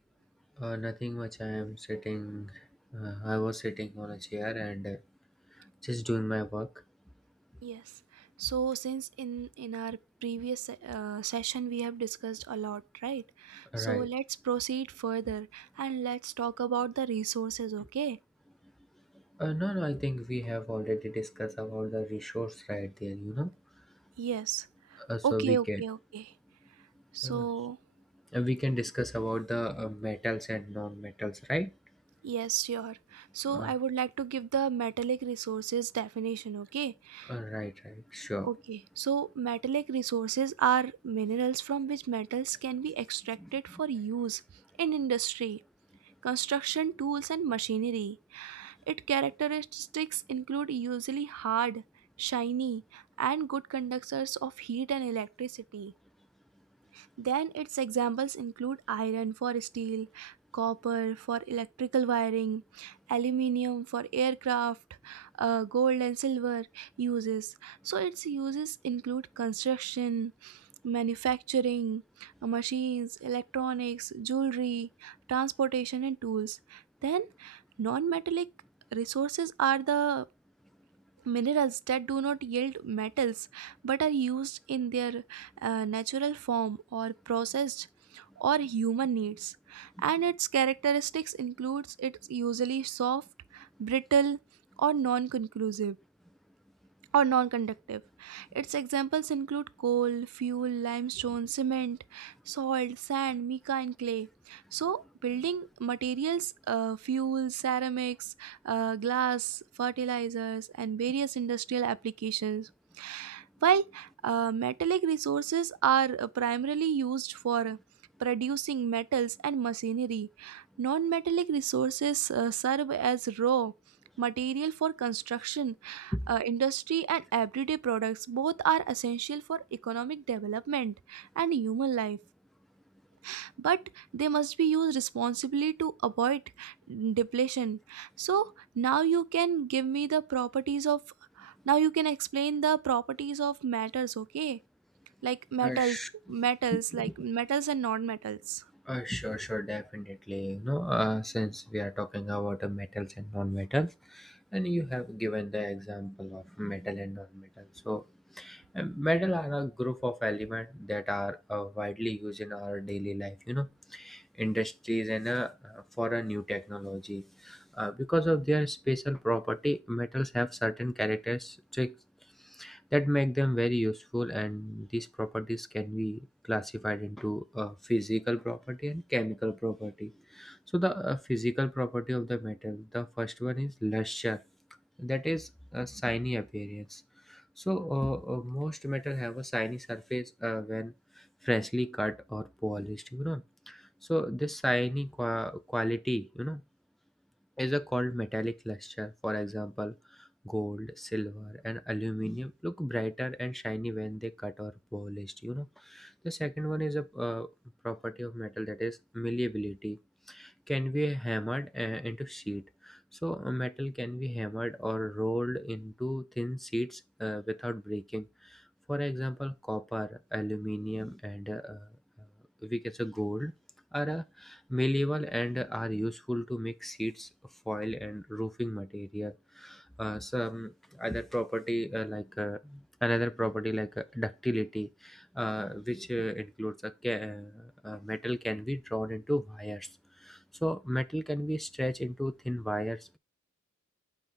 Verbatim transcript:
Uh, nothing much. I am sitting. Uh, I was sitting on a chair and uh, just doing my work. Yes. So since in in our previous uh, session we have discussed a lot, right? So Right. let's proceed further and let's talk about the resources, okay? Uh, no, no. I think we have already discussed about the resource right there. You know. Yes. Uh, so we Okay, can okay, okay. uh, So we can discuss about the uh, metals and non-metals, right? yes, sure. So Uh, I would like to give the metallic resources definition, okay? uh, right, right. Sure. Okay, so metallic resources are minerals from which metals can be extracted for use in industry, construction tools, and machinery. Its characteristics include usually hard, shiny, and good conductors of heat and electricity. Then its examples include iron for steel, copper for electrical wiring, aluminium for aircraft, uh, gold and silver uses. So its uses include construction, manufacturing, uh, machines, electronics, jewelry, transportation and tools. Then non-metallic resources are the minerals that do not yield metals but are used in their uh, natural form or processed or human needs, and its characteristics includes it's usually soft, brittle, or non-conclusive or non-conductive. Its examples include coal, fuel, limestone, cement, salt, sand, mica, and clay. So, building materials, uh, fuels, ceramics, uh, glass, fertilizers, and various industrial applications. While uh, metallic resources are uh, primarily used for producing metals and machinery, non-metallic resources uh, serve as raw material for construction, uh, industry, and everyday products. Both are essential for economic development and human life, but they must be used responsibly to avoid depletion. So now you can give me the properties of now you can explain the properties of matters, okay? Like Uh, metals sh- metals like metals and non-metals. uh, sure, sure, definitely. You know, uh, since we are talking about the metals and non-metals, and you have given the example of metal and non-metal. So, uh, metal are a group of elements that are uh, widely used in our daily life. You know, industries and uh, uh, for a new technology. Uh, because of their special property, metals have certain characteristics that make them very useful, and these properties can be classified into uh, physical property and chemical property. So the uh, physical property of the metal, the first one is luster, that is a shiny appearance. So uh, uh, most metal have a shiny surface uh, when freshly cut or polished, you know. So this shiny qua- quality, you know, is a called metallic luster. For example, gold, silver, and aluminium look brighter and shiny when they cut or polished. You know, the second one is a uh, property of metal, that is malleability. Can be hammered uh, into sheet. So a metal can be hammered or rolled into thin sheets uh, without breaking. For example, copper, aluminium, and uh, uh, we can say gold are uh, malleable and are useful to make seats, foil, and roofing material. Uh, some other property uh, like uh, another property like uh, ductility, uh, which uh, includes a ca- uh, uh, metal can be drawn into wires. So metal can be stretched into thin wires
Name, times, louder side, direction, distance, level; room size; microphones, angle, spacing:
voice 1, 0.6-2.5 2.9-5.0 5.8-6.7 13.7-14.1 19.4-23.5 25.0-25.8 27.2-27.5 28.3-31.7 33.5-33.7 37.3-38.5 43.4-43.8 126.1-126.2 145.6-146.1 146.7-147.0 148.9-158.0 158.4-171.9 172.5-176.2 176.5-184.4 185.0-187.0 187.3-187.4 187.7-190.9 191.4-193.8 194.1-196.6 197.6-199.9 200.5-207.5 207.8-210.0 210.3-218.3 218.9-221.8 222.6-223.5 223.9-227.3 227.7-230.7 231.0-239.9 240.2-243.2, equal, ahead, 0.3 m, -33 dB
voice 2, 8.4-18.2 24.2-24.7 25.2-26.2 27.1-27.8 32.2-37.3 38.4-44.4 44.8-45.6 46.2-51.8 52.2-55.9 57.0-64.8 65.0-70.6 70.8-78.5 78.9-80.2 81.3-87.9 88.1-93.2 93.5-94.4 94.8-96.0 97.1-112.7 113.0-117.8 118.2-123.7 124.2-132.2 133.2-138.5 138.8-141.0 141.4-144.6 145.2-146.0 146.3-148.6, right 8 dB, 85° right, 0.4 m, -30 dB
5.5 x 4.5 x 5.6 m
head